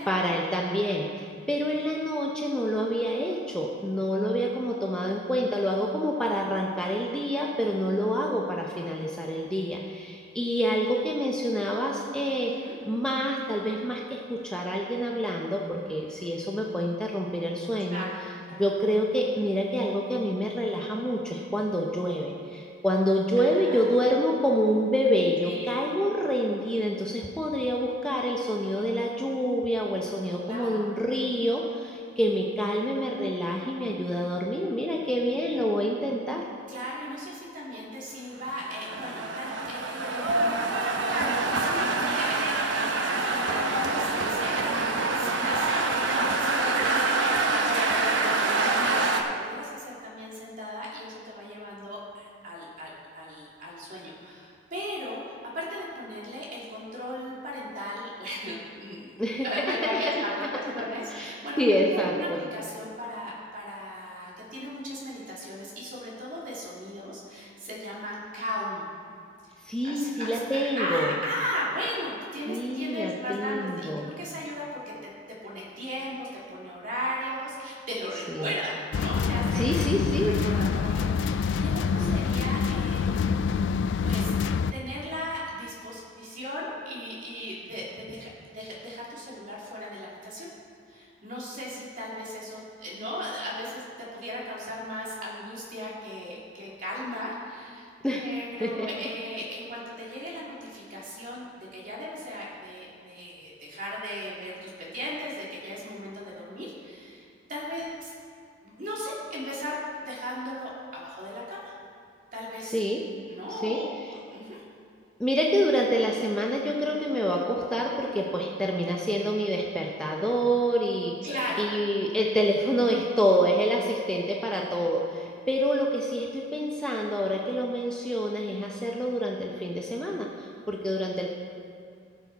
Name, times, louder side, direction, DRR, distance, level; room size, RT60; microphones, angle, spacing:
voice 1, 0.1-18.0 18.6-36.4 59.2-60.2 61.2-62.4 69.6-71.1 72.5-74.1 78.3-78.5 79.5-80.3 82.0-82.3 98.0-98.3 98.6-98.9 112.6-113.0 113.5-113.8 115.2-121.1 121.6-131.3, equal, 5° left, -2 dB, 0.7 m, -27 dB
voice 2, 12.4-12.8 17.9-18.2 18.5-18.7 23.4-23.9 25.4-25.7 30.5-30.9 36.7-42.5 42.9-59.2 59.4-68.8 69.4-69.5 69.8-83.7 84.0-84.3 84.7-90.5 90.9-97.9 98.2-101.4 101.7-108.1 108.6-111.7 112.3-112.8 113.3-114.6 121.2-121.7, equal, 45° right, -5 dB, 2.6 m, -37 dB
sound 1, 38.5-49.2, right 3 dB, 80° right, 1.0 m, -26 dB
sound 2, 78.9-84.7, left 6 dB, 75° left, 0.3 m, -26 dB
17.5 x 6.9 x 4.1 m, 2.3 s
head